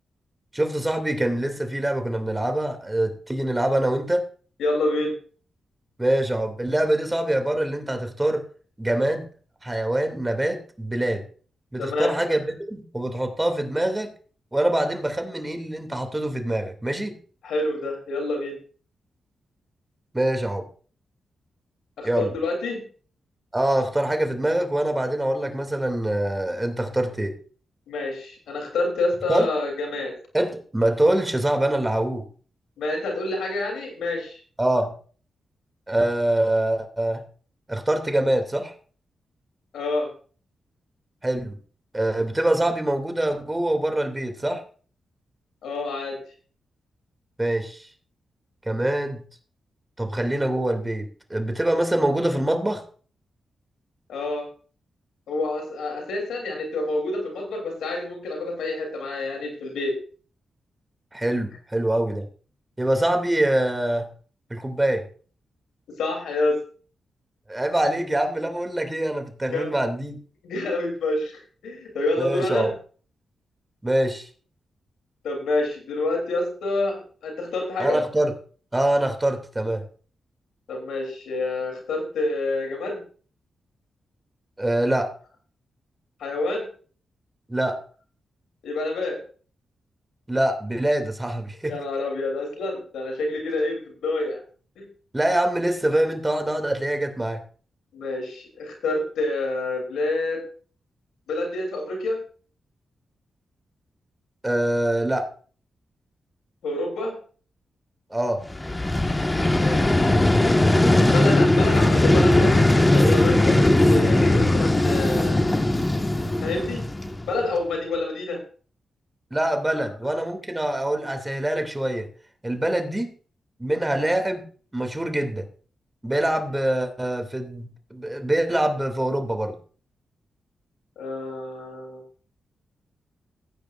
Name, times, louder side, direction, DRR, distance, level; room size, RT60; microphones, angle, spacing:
voice 1, 0.5-4.2 6.0-8.4 8.8-9.3 9.6-11.2 11.7-14.1 14.5-17.2 20.1-20.7 22.0-22.3 23.5-27.3 29.3-29.5 30.3-32.3 34.6-34.9 35.9-37.2 37.7-38.7 41.2-41.6 41.9-44.6 47.4-47.9 48.7-49.2 50.0-52.8 61.1-62.3 62.8-64.1 64.5-65.1 67.5-70.2 72.2-72.7 73.8-74.3 77.8-78.3 78.7-79.8 84.6-85.1 87.5-87.8 90.3-91.8 95.1-97.4 104.4-105.3 108.1-108.4 119.3-122.1 122.4-123.1 123.6-125.5 126.0-129.6, right 1 dB, 20° right, 6 dB, 2.6 m, -24 dB
voice 2, 4.6-5.1 11.8-12.1 17.4-18.6 22.0-22.8 27.9-30.1 32.8-34.4 39.7-40.1 45.6-46.2 54.1-54.5 55.3-60.0 66.0-66.6 69.5-69.7 70.4-72.7 75.2-78.0 80.7-83.0 86.2-86.7 88.6-89.2 91.7-94.4 94.8-94.9 97.9-100.4 101.3-102.2 106.6-107.2 109.6-110.1 111.1-115.4 116.4-116.8 117.3-118.4 131.0-132.0, left 2 dB, 85° left, 2 dB, 3.2 m, -27 dB
Vehicle, 108.5-117.5, left 1 dB, 20° left, 1.5 m, -19 dB
17.5 x 9.2 x 2.5 m, 0.41 s
supercardioid pair, 45°, 0 cm